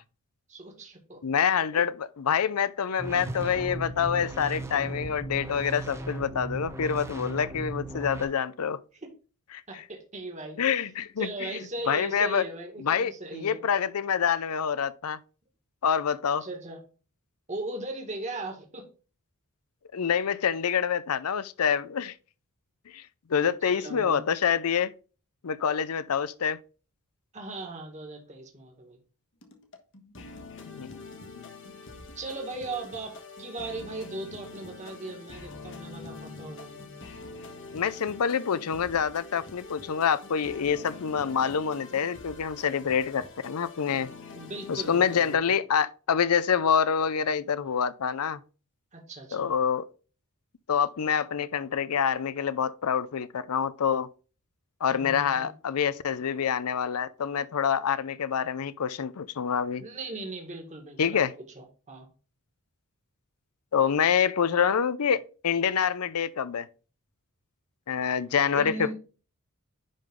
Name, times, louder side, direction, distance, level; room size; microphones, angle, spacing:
voice 1, 0.5-1.2 1.7-1.8 9.0-9.1 9.7-10.6 11.2-13.6 16.4-16.8 17.5-18.9 23.6-24.2 27.3-29.0 32.2-36.8 44.3-45.4 48.9-49.5 54.9-55.5 59.8-62.1 68.5-68.9, right 2 dB, 30° right, 1.8 m, -38 dB
voice 2, 1.2-8.8 9.7-9.8 10.6-11.5 11.9-12.4 12.8-15.2 15.8-16.5 19.9-22.1 22.9-23.0 23.3-24.9 25.4-26.6 30.7-31.0 31.3-31.5 37.7-44.1 44.7-48.4 49.3-49.8 50.7-54.1 54.8-59.8 61.0-61.3 63.7-66.7 67.9-68.9, left 7 dB, 75° left, 0.5 m, -26 dB
sound 1, 3.0-8.2, right 2 dB, 10° right, 0.8 m, -37 dB
sound 2, 3.2-5.4, right 1 dB, 80° right, 1.5 m, -44 dB
sound 3, 29.4-45.4, left 3 dB, 55° left, 1.4 m, -45 dB
10.5 x 3.8 x 3.6 m
head